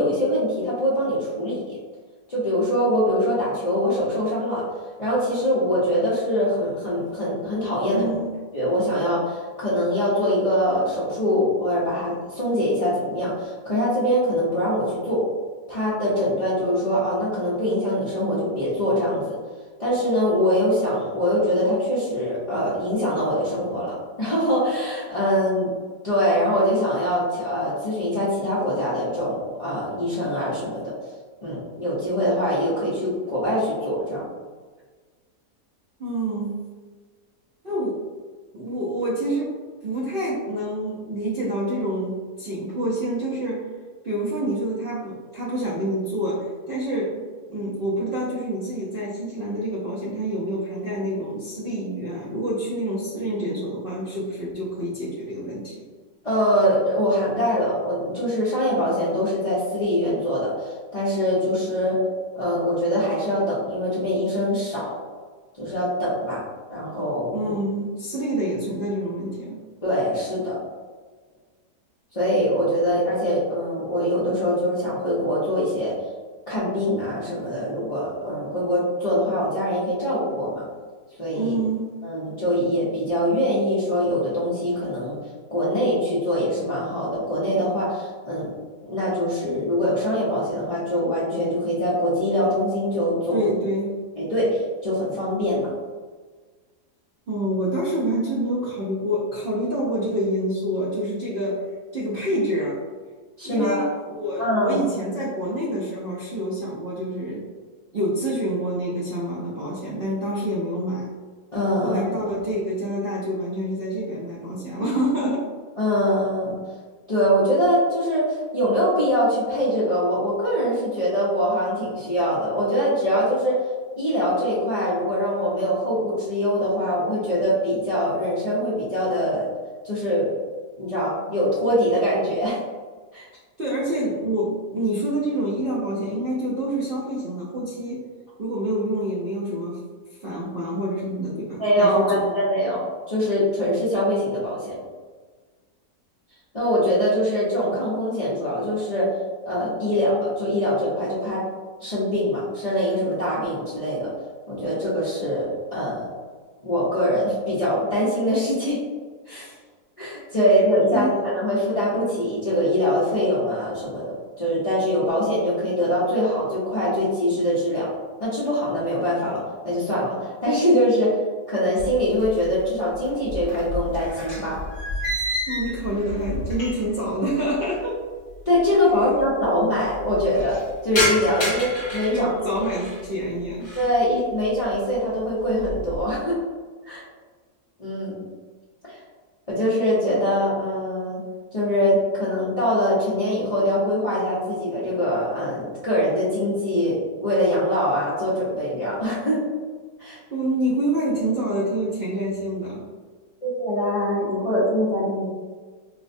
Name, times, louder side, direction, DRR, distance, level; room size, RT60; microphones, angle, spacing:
voice 1, 0.0-1.8 2.3-4.6 5.0-8.1 8.5-15.2 15.7-19.4 19.8-25.7 26.0-30.9 31.4-34.3 56.2-62.0 62.4-65.0 65.6-66.4 66.7-67.5 69.8-70.6 72.1-75.9 76.5-80.7 81.2-81.5 82.0-85.2 85.5-88.5 88.8-93.4 94.2-95.7 103.4-103.9 104.4-104.8 111.5-112.0 115.8-116.5 117.1-123.6 124.0-129.5 129.8-130.3 130.8-132.6 133.1-133.3 141.6-144.8 146.5-149.1 149.5-151.4 151.8-154.1 154.5-156.1 156.6-158.8 159.3-159.4 160.0-167.9 168.2-171.2 171.5-174.6 178.5-180.6 180.8-182.3 183.8-186.4 186.9-187.0 187.8-188.3 188.9-189.0 189.5-191.2 191.5-199.4 200.0-200.2 203.4-205.2, equal, 60° left, -10 dB, 0.3 m, -23 dB
voice 2, 7.9-8.3 36.0-36.6 37.6-38.0 38.5-39.5 39.8-43.7 44.0-47.1 47.5-55.8 67.3-69.6 81.4-81.9 93.3-94.0 97.3-101.6 101.9-102.8 103.4-107.4 107.9-111.1 111.8-115.4 133.6-138.0 138.4-139.8 140.1-142.4 159.3-159.6 160.9-161.1 175.5-178.0 182.1-183.7 200.3-202.8, right 1 dB, 70° right, -7 dB, 0.5 m, -27 dB
sound 1, 171.8-172.7 172.9-177.0 177.3-177.4 178.3-178.4 178.6-178.7 178.9-179.4 179.8-183.0 183.5-184.0 184.4-184.8 185.2-186.1, left 1 dB, 40° left, 0.9 m, -30 dB
4.4 x 2.1 x 2.5 m, 1.4 s
omnidirectional pair, 1.7 m